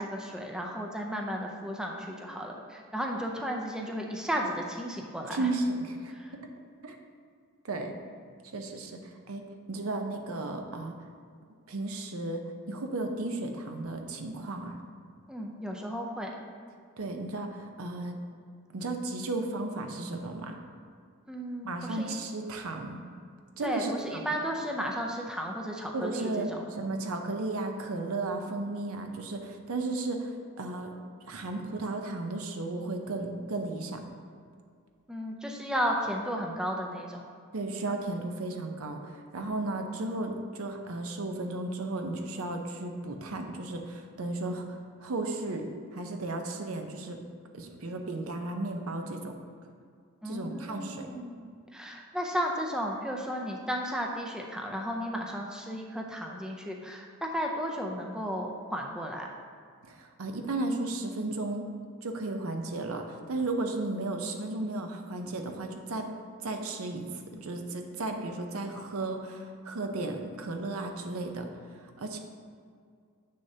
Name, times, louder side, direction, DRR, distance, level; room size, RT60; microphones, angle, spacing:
voice 1, 0.0-5.5 6.1-6.3 15.3-16.3 21.3-22.2 23.6-26.6 35.1-37.2 50.2-51.4 51.7-59.3, equal, 5° right, 0 dB, 0.4 m, -34 dB
voice 2, 5.3-6.1 6.8-7.0 7.6-7.9 8.5-9.0 9.3-9.4 9.7-10.9 11.7-14.8 17.0-18.1 18.7-20.6 21.6-23.0 23.6-24.2 25.9-30.9 31.3-34.0 37.5-47.2 47.5-49.3 50.2-51.1 59.9-61.7 62.0-66.1 66.4-71.5 71.8-72.2, right 2 dB, 70° right, 4 dB, 0.7 m, -34 dB
7.9 x 6.5 x 2.8 m, 2.2 s
head